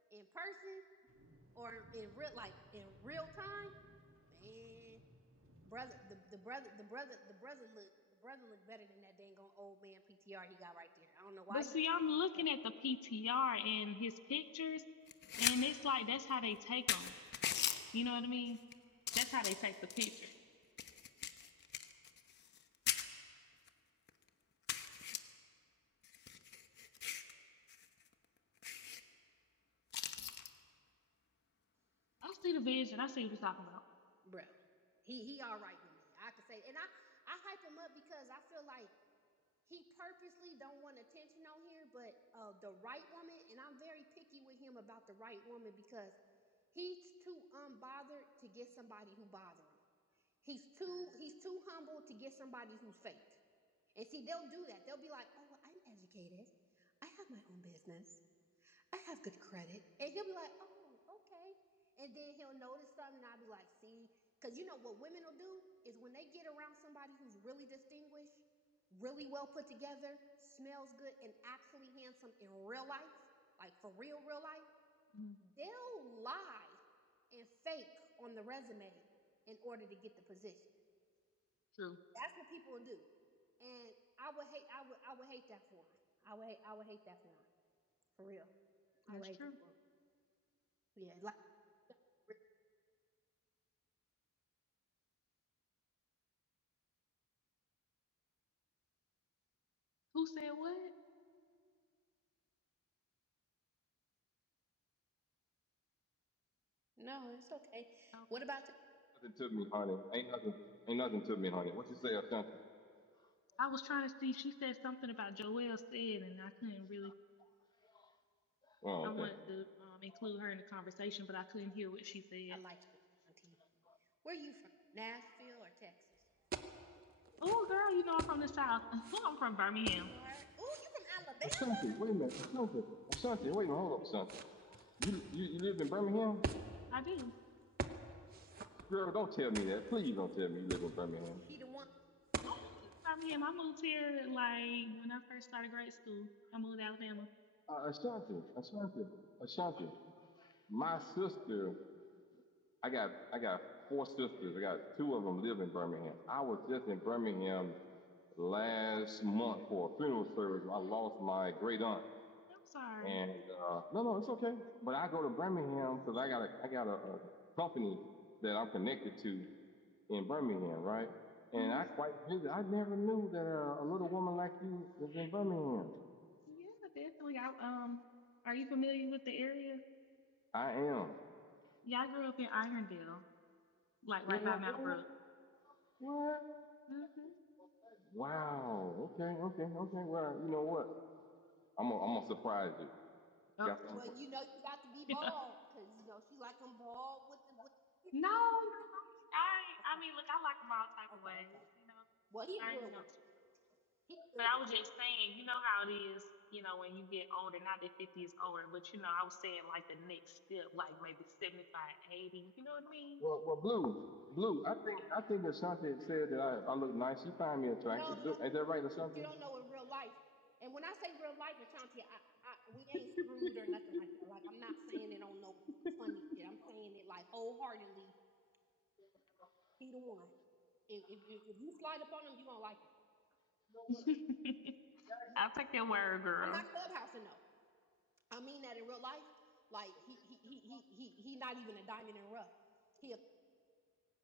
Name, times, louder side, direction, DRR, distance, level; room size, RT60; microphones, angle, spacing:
voice 1, 0.1-0.8 1.5-3.7 4.3-5.0 5.6-7.9 8.2-11.7 12.4-12.5 34.2-34.5 35.0-38.9 39.7-46.1 46.7-49.8 50.4-53.2 54.0-56.5 57.0-58.0 58.6-61.5 62.0-64.1 64.4-68.3 68.9-73.1 73.6-74.6 75.4-76.8 77.3-77.9 78.2-79.0 79.5-80.6 82.1-83.0 83.6-85.9 86.2-87.4 88.2-88.5 89.1-89.7 91.0-91.3 107.0-108.7 122.5-122.8 123.3-123.6 124.2-124.6 124.9-125.9 130.0-131.9 141.4-141.9 193.9-197.7 201.1-201.7 202.3-203.1 204.1-204.5 217.9-218.4 219.2-220.1 220.6-225.5 226.0-228.1 229.8-230.3 230.9-232.8 235.3-235.4 236.4-237.4 238.3-239.2 239.7-242.5 243.0-243.2, right 2 dB, 10° right, 8 dB, 0.9 m, -52 dB
sound 1, 1.1-6.1, right 1 dB, 65° right, 1.9 m, -64 dB
voice 2, 11.5-14.8 15.4-17.1 17.9-18.6 19.2-20.3 32.2-33.8 75.1-75.4 81.8-82.0 89.1-89.6 100.1-100.9 108.1-108.2 113.6-117.1 119.0-122.6 127.4-130.1 133.4-133.5 136.9-137.3 142.5-147.3 149.6-149.7 162.5-163.2 171.5-171.8 176.5-178.0 178.4-179.8 181.8-183.2 184.0-185.0 186.9-187.4 193.6-193.7 195.2-195.3 198.1-199.0 199.3-201.6 201.9-202.0 202.6-202.8 204.4-206.2 206.5-213.2 233.9-234.7 235.4-236.6, left 6 dB, 75° left, 13 dB, 0.6 m, -40 dB
sound 2, 15.1-15.6 15.9-16.0 16.6-16.7 16.9-17.8 18.5-18.7 19.1-20.2 20.8-22.6 22.9-23.0 23.7-23.8 24.1-24.2 24.7-25.2 26.0-27.3 27.7-27.8 28.1-28.2 28.6-29.0 29.9-30.5 32.2-32.5, left 10 dB, 50° left, 1.0 m, -40 dB
voice 3, 109.2-110.5 110.9-112.4 118.8-119.3 120.1-120.3 131.6-132.8 133.2-136.4 138.9-141.4 142.4-142.6 147.2-147.3 147.7-149.1 149.4-149.9 150.4-151.8 152.8-157.8 158.4-162.0 163.0-167.2 167.6-168.0 168.4-169.5 170.1-171.1 171.5-175.9 180.5-181.1 184.3-185.0 186.0-186.4 187.2-187.3 187.8-190.9 191.8-192.9 193.7-194.0 204.2-204.3 213.2-214.0 214.3-219.3 223.2-224.0 233.7-233.9 235.1-235.3, left 2 dB, 20° left, 9 dB, 0.9 m, -40 dB
sound 3, 126.5-126.8 127.3-128.4 129.0-129.2 129.9-130.8 131.5-132.7 133.1-133.5 134.3-135.9 136.4-136.7 137.1-137.3 137.8-138.0 138.3-139.1 139.5-140.1 140.4-140.5 140.7-141.3 142.3-142.6 142.9-143.4, right 4 dB, 45° right, 1.0 m, -45 dB
21.0 x 18.0 x 8.8 m, 2.2 s
head